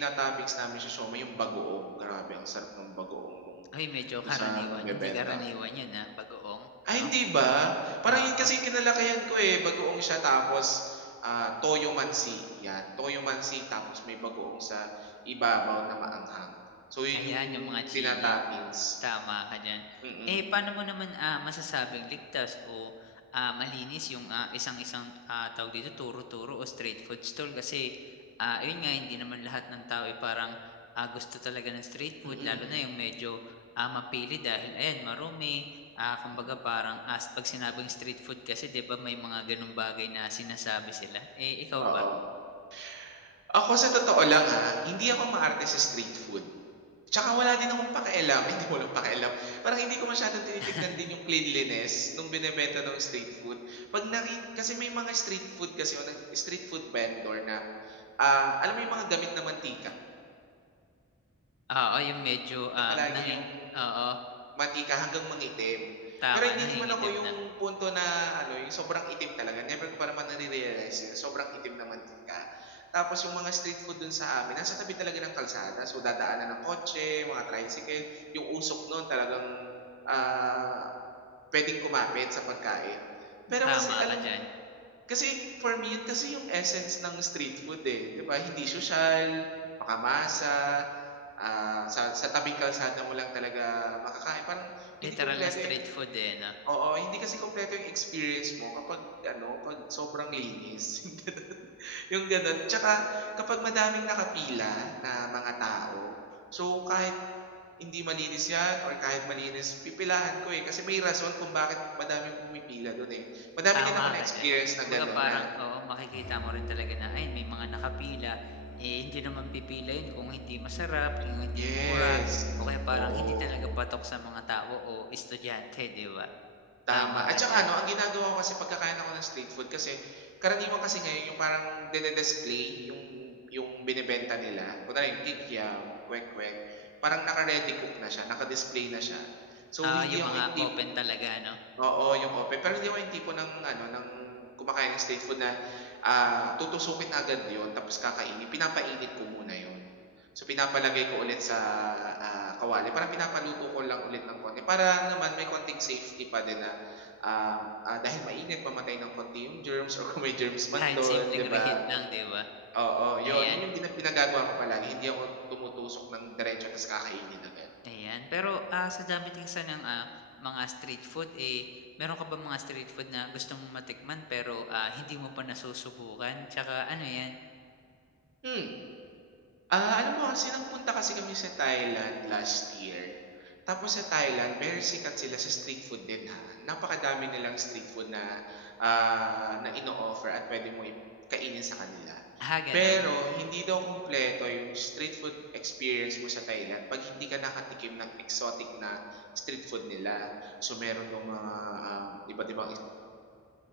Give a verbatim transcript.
Na-topics namin sa siomai yung bagoong. Grabe, ang sarap ng bagoong. Ay, medyo karaniwan. Hindi karaniwan yun, ha? Bagoong. Ay, hindi ba? Parang yun kasi kinalakayan ko eh. Bagoong siya, tapos uh, toyo mansi. Yan, toyo mansi, tapos may bagoong sa ibabaw na maanghang. So, yun ayan, yung mga tinatoppings. Tama ka dyan. Mm-mm. Eh, paano mo naman uh, masasabing ligtas o uh, malinis yung uh, isang-isang uh, tawag dito, turo-turo o street food stall? Kasi, uh, yun nga, hindi naman lahat ng tao ay parang uh, gusto talaga ng street food, mm-hmm. lalo na yung medyo uh, mapili dahil, ayan, marumi. Uh, kumbaga parang, uh, pag sinabing street food kasi, di ba may mga ganung bagay na sinasabi sila? Eh, ikaw ba? Uh, ako sa totoo lang ha, hindi ako maarte sa street food. Tsaka wala din akong pakialam, hindi ko lang pakialam. Parang hindi ko masyadong tinitignan din yung cleanliness nung binibenta ng street food. Pag nakita, kasi may mga street food kasi, o street food vendor na, uh, alam mo yung mga damit na mantika? Oo, yung medyo, uh, nanging, oo. Mantika hanggang mangitim. Tama, pero hindi naman ako yung na. punto na, ano, yung sobrang itim talaga. Never ko pa naman nare-realize yun, sobrang itim na mantika. Tapos yung mga street food dun sa amin, nasa tabi talaga ng kalsada. So dadaanan ng kotse, mga tricycle, yung usok nun talagang uh, pwedeng kumapit sa pagkain. Pero kasi, alam, kasi for me, yun kasi yung essence ng street food eh. Diba? Hindi social, makamasa, uh, sa, sa tabing kalsada mo lang talaga makakain. Parang literal na street food eh, no? Oo, hindi kasi kompleto yung experience mo kapag, ano, pag sobrang linis. Yung gano'n. Tsaka, kapag madaming nakapila na mga tao, so kahit hindi malinis yan, or kahit malinis, pipilahan ko eh. Kasi may rason kung bakit madaming pumipila doon eh. Madami din ako na-experience na gano'n. Parang, na, oo, makikita mo rin talaga na, ay, may mga nakapila, eh, hindi naman pipila yun kung hindi masarap, kung hindi yes. mura, o kaya parang oo. hindi talaga patok sa mga tao o estudyante, di ba? Tama. At saka ano, ang ginagawa ko kasi pagkakain ako ng street food, kasi karaniwan kasi ngayon yung parang dine-display yung yung binibenta nila. Kung yung kikiam, kwek-kwek, parang naka-ready cook na siya, naka-display na siya. So, uh, hindi yung mga tipo, open talaga, no? Oo, yung open. Pero hindi ako yung tipo ng, ano, ng kumakain ng street food na uh, tutusukin agad yun, tapos kakainin. Pinapainit ko muna yun. So, pinapalagay ko ulit sa uh, kawali. Parang pinapaluto ko lang ulit ng konti. Para naman may konting safety pa din na Uh, uh, dahil mainit, pamatay ng konti yung germs or kung may germs man doon, di ba? Simple reheat lang, di ba? Oo, yun. Ayan. Yun yung pinagagawa ko palagi. Hindi ako tumutusok ng diretso tapos kakainin agad. Ayan. Pero uh, sa dami tingsa ng uh, mga street food, eh, meron ka ba mga street food na gusto mong matikman pero uh, hindi mo pa nasusubukan? Tsaka ano yan? Hmm. Uh, alam mo kasi, nagpunta kasi kami sa Thailand last year. Tapos sa Thailand, very sikat sila sa street food din ha. Napakadami nilang street food na uh, na ino-offer at pwede mo kainin sa kanila. Ah, pero hindi daw kumpleto yung street food experience mo sa Thailand pag hindi ka nakatikim ng exotic na street food nila. So meron ng mga uh, iba't ibang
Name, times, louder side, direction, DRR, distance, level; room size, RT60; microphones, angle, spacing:
voice 1, 0.0-3.6 4.2-5.4 6.9-16.5 16.9-19.0 20.0-20.4 32.2-32.6 41.8-42.2 42.7-46.5 47.1-57.6 57.9-59.9 62.9-63.8 64.6-65.9 66.3-72.0 72.3-79.7 80.0-80.9 81.5-83.0 83.5-84.2 85.1-89.4 89.8-90.8 91.4-95.7 96.7-101.2 101.8-106.2 106.5-107.1 107.8-115.5 121.6-122.4 122.9-123.5 126.9-139.3 139.7-140.7 141.8-149.9 150.4-161.8 162.7-167.7 178.4-178.7 179.7-183.2 183.7-190.9 191.3-199.2 199.5-202.8, right 4 dB, 55° right, 6 dB, 0.7 m, -31 dB
voice 2, 3.7-7.1 8.1-8.5 17.1-18.4 19.0-27.9 28.4-35.6 36.0-42.0 50.6-51.1 61.7-63.4 63.7-64.2 66.2-67.3 83.6-84.4 95.0-96.6 113.7-114.5 114.9-122.2 122.6-126.3 126.9-127.6 139.8-141.6 160.8-162.5 163.2-163.6 167.8-171.7 172.0-177.4 192.4-193.0, left 7 dB, 85° left, 10 dB, 0.5 m, -35 dB
Musical instrument, 116.1-123.9, equal, 25° left, 2.3 m, -38 dB
14.0 x 5.3 x 3.8 m, 2.3 s
head